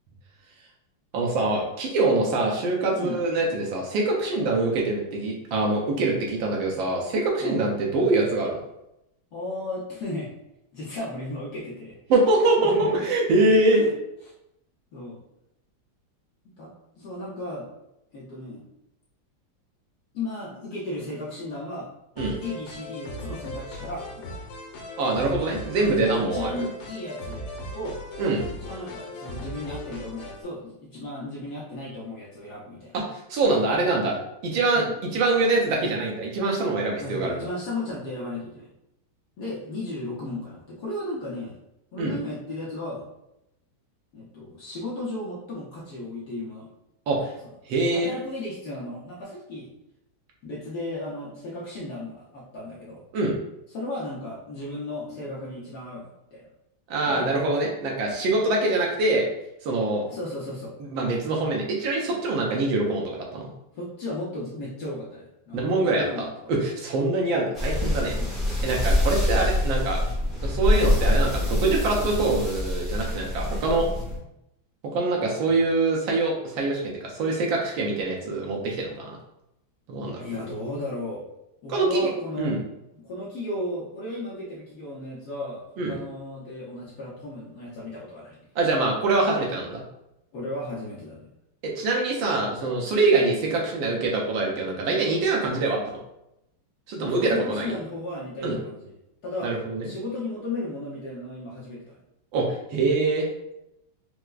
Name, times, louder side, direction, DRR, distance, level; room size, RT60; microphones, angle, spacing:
voice 1, 1.1-8.6 12.1-13.8 22.2-22.4 25.0-26.7 28.2-28.4 32.9-33.0 33.3-34.2 34.4-34.8 35.1-37.5 42.0-42.1 47.1-47.3 47.7-48.1 53.1-53.4 56.9-59.3 59.6-60.0 60.9-63.5 65.5-66.0 66.5-68.1 68.6-70.0 70.4-73.9 74.9-79.2 79.9-80.2 81.7-82.1 82.4-82.6 85.8-85.9 88.6-89.8 91.6-96.0 96.9-97.7 98.4-98.5 99.4-99.9 102.3-103.3, right 2 dB, 75° right, -1 dB, 1.3 m, -24 dB
voice 2, 9.3-10.3 10.7-12.0 12.4-13.0 13.8-13.9 14.9-15.2 16.4-17.7 18.1-18.7 20.1-21.9 22.4-24.4 25.4-25.6 25.8-27.4 27.7-28.0 28.6-33.0 33.4-33.6 34.7-34.9 37.0-38.7 39.4-41.6 41.9-43.1 44.1-46.7 47.2-47.5 47.9-49.7 50.4-53.0 53.7-56.5 57.0-57.5 60.1-60.7 63.7-66.5 68.1-68.6 75.2-75.6 80.1-81.2 81.6-82.6 82.9-88.4 90.3-91.3 93.2-93.3 96.9-98.9 99.2-99.6 99.8-102.0, left 1 dB, 65° left, -6 dB, 1.0 m, -35 dB
sound 1, 22.2-30.4, left 1 dB, 90° left, 1.6 m, -38 dB
sound 2, 67.5-74.2, left 1 dB, ahead, 0.4 m, -25 dB
4.5 x 2.0 x 2.3 m, 0.85 s
omnidirectional pair, 2.3 m